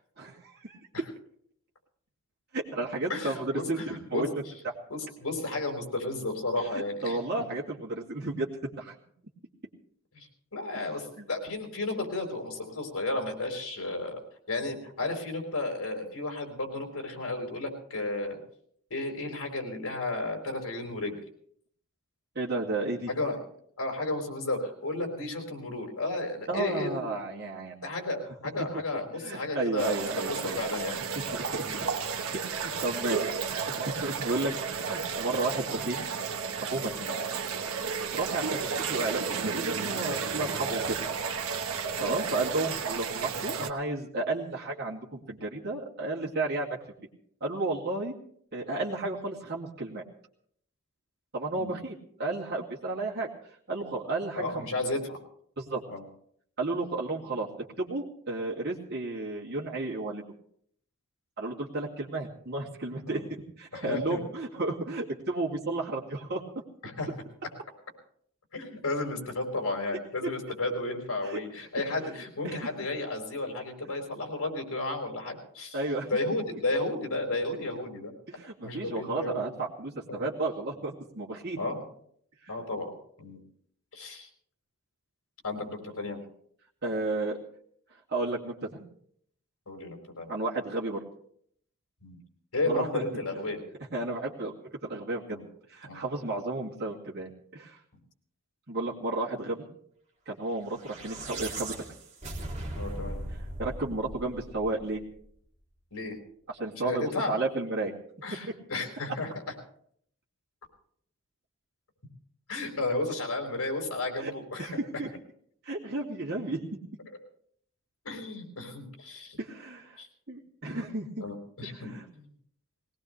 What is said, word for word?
انا الحاجات بتاع المدرسين دي بص بتموتني من الضحك. بص بص حاجه مستفزه بصراحه يعني. طب والله حاجات المدرسين دي بجد بتضحك. لا بس لا، في في نقط كده بتبقى مستفزه صغيره ما يبقاش آه، يعني عارف في نقطه آه، في واحد برضه نقطه رخمه قوي تقول لك آه، ايه ايه الحاجه اللي لها ثلاث عيون ورجل. ايه ده ده ايه دي؟ حاجه اه حاجه مستفزه قوي، اقول لك دي اشاره المرور. اه ايه ايه ده اه يعني. حاجه حاجه حاجه بص حاجه ايوه كده ايوه ايوه مستفزه فعلا يعني. طب ماشي. بيقول لك مره واحد فقير ابوه مات، راح يعمل له اعلان في التلفزيون الله يرحمه كده. خلاص فقال لهم لو سمحتوا انا عايز اقل حاجه عندكم في الجريده، اقل سعر يعني اكتب فيه. قالوا له والله اقل حاجه خالص خمس كلمات. طبعا هو بخيل، اقل حاجه بيسال على اي حاجه. قال له خلاص اقل حاجه اه خمس مش عايز كلمات يدفع. بالظبط. اه قالوا له قال لهم خلاص اكتبوا آه، رزق ينعي والده. قالوا له دول ثلاث كلمات ناقص كلمتين. قال لهم اكتبوا بيصلح راديو. لازم يستفاد طبعا يعني، لازم يستفاد ويدفع وي... اي حد ممكن حد جاي يعزيه ولا حاجه كده يصلح له الراديو كده معاه ولا حاجه. ايوه ده يهودي ده يهودي ده ده يهودي يهودي ده مش مفيش، هو خلاص انا هدفع فلوس استفاد بقى خلاص. ما بخيل. اه اه طبعا. مم. عندك نقطه ثانيه؟ أه هقول لك نكته ثانيه قول لي نقطه ثانيه. عن واحد غبي برضه. ايه مره نقطه الاغبياء. انا بحب نكت الاغبياء بجد، حافظ معظمهم بسبب كده يعني. بقول لك مره واحد غبي كان هو ومراته رايحين يركبوا يركبوا تاكسي. اه تمام. يركب مراته جنب السواق ليه؟ ليه؟ عشان مش السواق ما يبصش عليها هتدفع. في المرايه. انا ببصش على المرايه، بص على جنبه. غبي غبي. آه.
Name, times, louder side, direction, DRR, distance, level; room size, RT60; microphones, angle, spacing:
voice 1, 0.2-0.8 2.5-4.3 4.6-4.7 6.7-8.5 8.8-8.9 11.2-11.3 22.3-23.1 26.5-27.8 29.2-30.6 31.3-31.6 32.3-36.0 36.7-36.9 38.1-41.1 42.0-46.8 47.4-48.1 48.5-50.0 51.3-53.3 53.7-54.7 55.6-55.8 56.6-57.5 57.8-60.2 61.4-66.4 70.2-70.3 71.2-71.4 72.4-72.6 75.7-76.1 78.3-81.6 82.4-82.5 86.8-87.4 88.1-88.9 90.3-91.0 92.7-93.0 93.9-95.4 95.7-97.8 98.7-99.7 100.3-101.7 103.6-105.0 106.6-107.9 108.5-108.6 114.2-114.3 114.6-115.1 115.6-116.6 119.4-120.0 120.3-121.2 121.7-122.0, right 2 dB, 50° right, -3 dB, 2.5 m, -33 dB
voice 2, 3.1-4.5 4.9-7.5 10.1-14.2 14.5-18.4 18.9-21.2 23.1-23.4 23.8-27.2 27.8-31.0 31.6-31.8 36.9-37.1 38.5-38.6 42.0-42.2 51.5-51.8 54.4-55.2 55.9-56.0 63.1-63.2 63.7-64.2 66.8-67.1 68.5-75.8 76.1-78.1 78.6-79.4 80.1-80.2 81.6-81.8 82.5-82.9 83.2-83.4 83.9-84.3 85.4-86.2 89.7-90.3 92.0-92.2 92.5-93.6 95.3-95.4 95.8-96.0 102.7-103.2 105.9-106.2 106.8-107.3 108.2-109.3 112.5-114.8 118.0-119.4 120.0-120.1 121.2-122.3, left 2 dB, 85° left, 3 dB, 4.6 m, -33 dB
sound 1, 29.8-43.7, right 5 dB, 75° right, 1.2 m, -33 dB
sound 2, 100.7-105.1, right 2 dB, 30° right, 2.8 m, -38 dB
20.0 x 18.5 x 3.3 m, 0.63 s
head